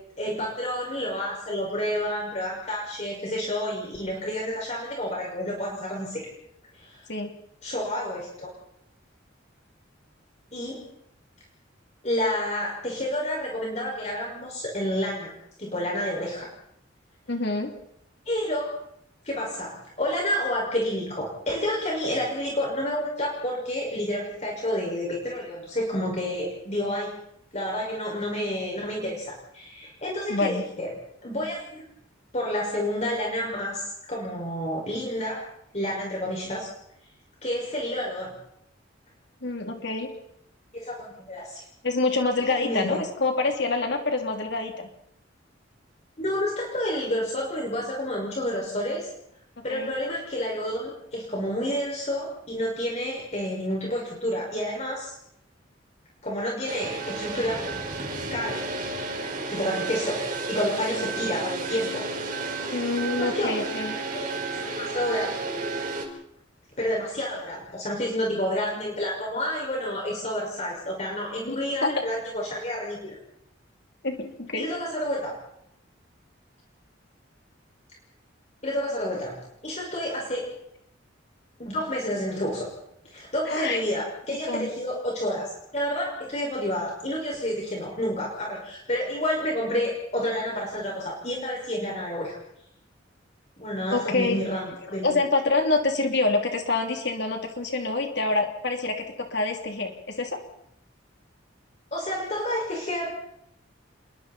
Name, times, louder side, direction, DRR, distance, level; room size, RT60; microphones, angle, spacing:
voice 1, 0.2-6.3 6.7-7.1 7.6-8.5 10.5-10.9 12.0-15.3 15.6-16.5 18.3-18.7 19.2-27.1 27.5-30.9 31.2-31.8 32.3-35.5 35.7-36.7 37.4-38.3 40.7-41.6 42.6-43.0 46.2-49.1 49.6-55.1 56.2-57.7 58.3-58.7 59.5-62.0 63.2-63.6 64.1-65.4 66.8-73.2 74.6-75.3 78.6-79.3 79.6-80.5 81.6-82.7 83.1-92.4 93.6-95.2 101.9-103.1, left 1 dB, 35° left, -2 dB, 5.8 m, -29 dB
voice 2, 17.3-17.7 30.3-30.6 39.4-40.1 41.8-44.9 49.7-49.9 62.7-64.0 71.5-71.6 71.8-71.9 74.0-74.7 83.5-83.8 84.5-84.7 93.9-94.4 94.8-99.0 99.3-100.4, left 3 dB, 60° left, 3 dB, 3.1 m, -26 dB
sound 1, 56.7-66.1, right 3 dB, 45° right, 4.5 m, -32 dB
28.5 x 23.0 x 4.4 m, 0.74 s
head